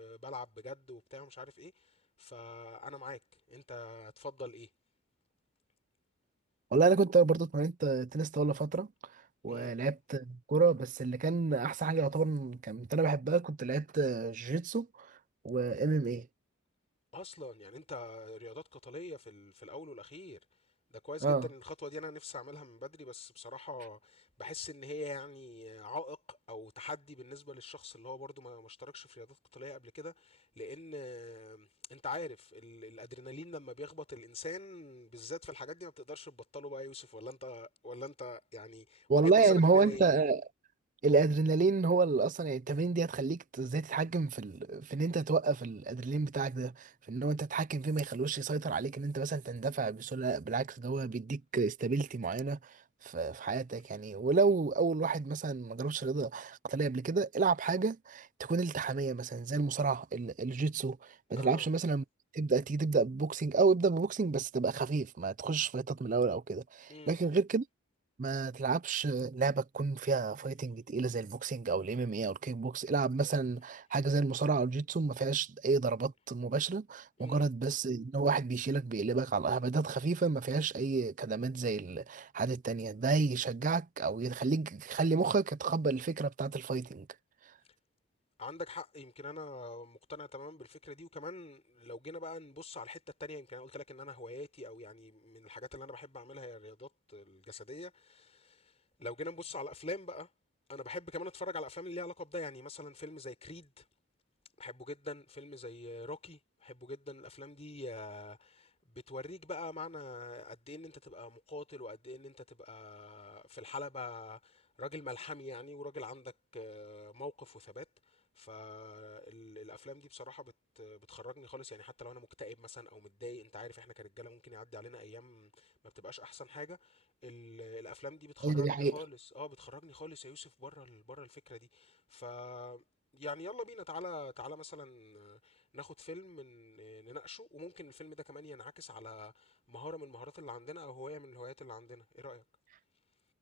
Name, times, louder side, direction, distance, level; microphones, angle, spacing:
voice 1, 0.0-3.2 3.5-4.7 9.5-9.7 17.1-20.4 20.9-40.1 61.4-61.7 66.9-67.1 77.2-77.4 88.4-100.3 100.7-103.8 104.6-132.8 133.1-142.4, left 2 dB, 30° left, 5.3 m, -45 dB
voice 2, 6.7-15.2 15.4-16.3 21.2-21.5 39.1-40.4 41.0-62.0 62.3-67.7 68.2-87.1 128.4-129.0, right 4 dB, 35° right, 0.4 m, -30 dB
head